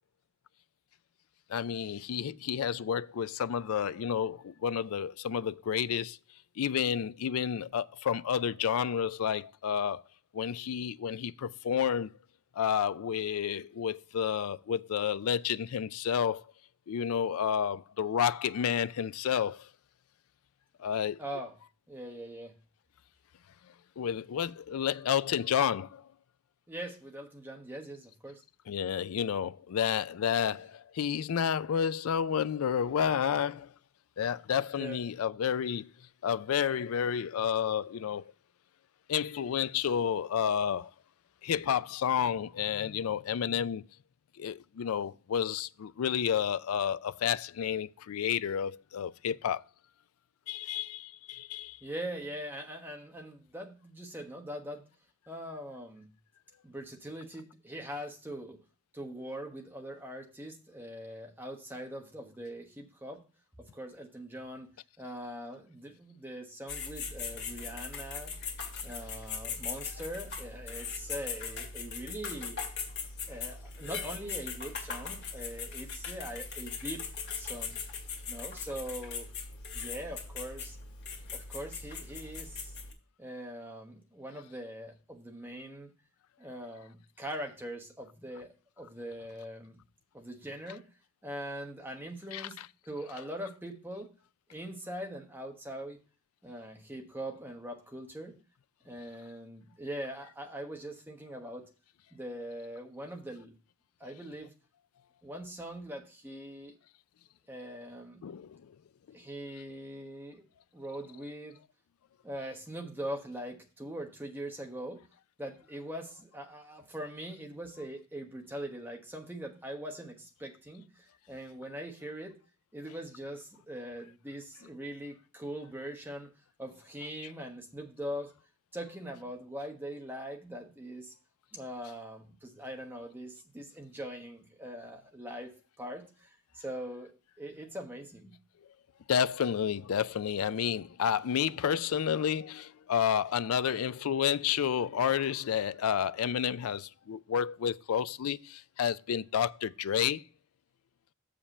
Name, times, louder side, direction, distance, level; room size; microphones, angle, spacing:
voice 1, 1.5-6.2 6.6-10.0 10.3-12.1 12.6-16.4 16.9-19.7 20.8-21.2 24.0-26.0 28.7-33.7 34.2-35.9 36.2-38.2 39.1-40.9 41.4-43.8 44.4-49.6 50.5-51.8 92.3-92.5 108.2-108.7 139.1-150.2, left 8 dB, 85° left, 0.4 m, -30 dB
voice 2, 21.2-21.5 21.9-22.5 26.7-28.4 34.8-35.0 51.8-54.9 55.3-56.1 56.6-58.6 58.9-63.2 63.6-64.7 65.0-68.3 68.8-72.6 73.3-77.1 77.3-77.8 78.3-79.3 79.7-80.8 81.3-82.7 83.2-85.9 86.4-89.8 90.1-90.9 91.2-92.6 92.9-94.1 94.5-96.0 96.4-98.3 98.8-101.6 102.1-103.5 104.0-104.5 105.2-106.7 107.5-108.2 109.1-110.4 110.7-111.6 112.2-115.0 115.4-122.4 122.7-126.3 126.6-128.3 128.7-131.1 131.5-135.5 135.8-137.1 137.4-138.4, equal, 10° right, 1.2 m, -42 dB
sound 1, 66.7-82.9, left 5 dB, 50° left, 2.1 m, -40 dB
7.2 x 5.1 x 5.4 m
head